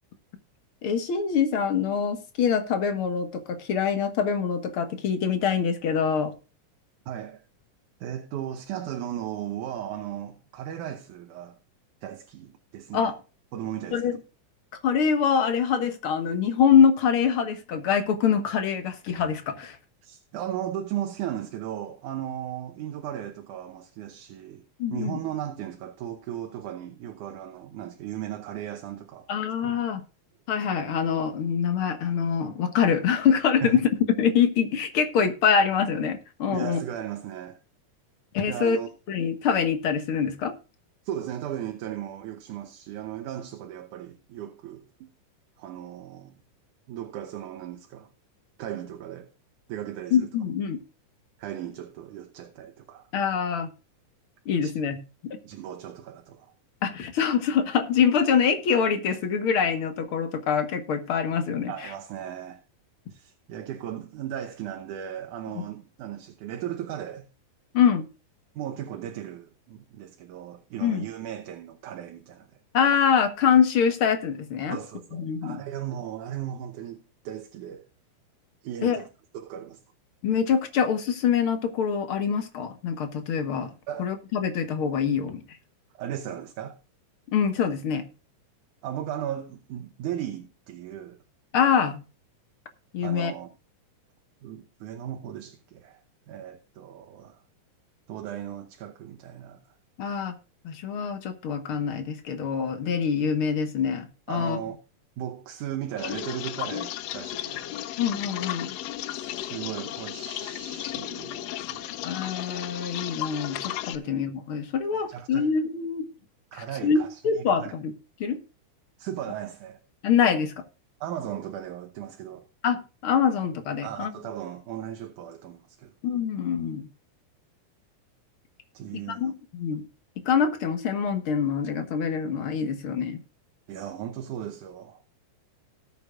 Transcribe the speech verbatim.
え、シンジさんの好きな食べ物とか嫌いな食べ物とかって聞いてみたいんですけど。はい。えっと、好きな食べ物は、あの、カレーライスが大好きですね。あ、子供みたいでそれ、すけど。カレーはあれ派ですか？あの、日本のカレー派ですか？外国のカレーが好き派ですか？あの、どっちも好きなんですけど、あの、インドカレーとかも好きだし、日本うん。のなんていうんですか、東京とかによくあるあの、なんですか、有名なカレー屋さんとか。ああ、はいはい。あの、名前、あの、わかる。わかる。結構いっぱいありますよね。ういや、んうん。すごいありますね。で、えーそういうとあの、こに食べに行ったりするんですか？そうですね、食べに行ったりもよくしますし、あの、ランチとかでやっぱりよく、あの、どっかその、なんですか、会議とかで出かけたりうんすると、うんうん。帰りにちょっと寄っちゃったりとか、ああ、いいですじね。神保町とかだと。あ、そうそう。神保町の駅降りてすぐぐらいのところとか結構いっぱいありますよね。ありますね。いや、結構大好きなんで、あの、なんでしたっけ、レトルトカレうん。ーもう結構出てるんですけど、いろんなうん。有名店のカレーみたいなので。ああ、監修したやつですね。そうそうそう。あうんれがもう、あれも本当に大好きで、家にとえ、どっかあります。めちゃくちゃおすすめなところありますか？なんか例えば、これをあ、食べといた方がいいよ、みたいあレストランですか？な。うん、そうですね。あ、僕あの、デリーっていう、ああ、有名。あの、う上野の方でしたっけ？えーっと、東大の近くみたいな。ああ、場所はちょっとわかんないですけど、デリー有名ですね。ああ、あの、ボックスみたいなレトルトカレー出してて、うんうんうん。すごい美味しいです。ああ、いいな。ちょっと食べてみよう。え、それは普通、めちゃくちゃ普通に辛いカシミスーパーとかで売っヤカレー。てる？スーパーじゃないですね。あ、ないですか？アマゾンとかでは売ってますけど、あ、アマゾンとかで。あ、ああ、と多分オンラインショップはあると思いますけど。っうんうんうん。て行かな、いうの。うん。行かなくても専門店の味が食べれるのはいいですよね。いや、ほんとそうですよ。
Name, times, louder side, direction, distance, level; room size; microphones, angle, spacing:
voice 1, 0.8-6.3 12.9-13.1 13.9-14.2 14.8-19.8 24.8-25.2 29.3-30.0 30.5-36.8 38.3-38.8 39.1-40.5 50.1-50.8 53.1-53.7 54.5-55.0 55.2-55.4 56.8-61.9 67.7-68.1 70.8-71.1 72.7-74.8 75.1-75.6 78.8-79.0 80.2-83.7 84.0-85.4 87.3-88.0 91.5-92.0 92.9-93.3 100.0-100.3 100.6-104.6 108.0-108.8 112.0-116.1 116.8-117.0 117.2-117.9 118.2-118.4 120.0-120.5 122.6-124.1 126.0-126.9 129.1-129.9 130.3-133.2, left 7 dB, 50° left, 1.9 m, -24 dB
voice 2, 7.1-7.4 8.0-11.6 12.0-13.1 13.5-14.2 20.0-24.7 24.9-29.3 29.6-29.9 33.6-33.8 36.5-37.6 38.5-38.9 41.0-45.1 45.6-46.4 46.9-48.1 48.6-49.3 49.7-50.3 51.4-53.1 54.6-54.7 55.4-56.5 61.7-62.6 63.1-67.3 68.6-72.5 74.7-77.9 78.6-79.1 79.3-79.8 83.9-84.1 86.0-86.8 88.8-91.2 93.0-93.6 94.4-96.0 96.3-97.4 98.1-99.6 104.3-104.8 105.2-107.8 109.1-112.1 114.0-114.2 114.9-115.5 116.5-117.7 119.0-119.8 121.0-122.5 123.8-125.9 128.7-129.3 133.7-135.0, right 10 dB, 75° right, 2.4 m, -36 dB
sound 1, 106.0-114.0, left 13 dB, 80° left, 1.6 m, -34 dB
18.5 x 8.4 x 2.4 m
omnidirectional pair, 3.6 m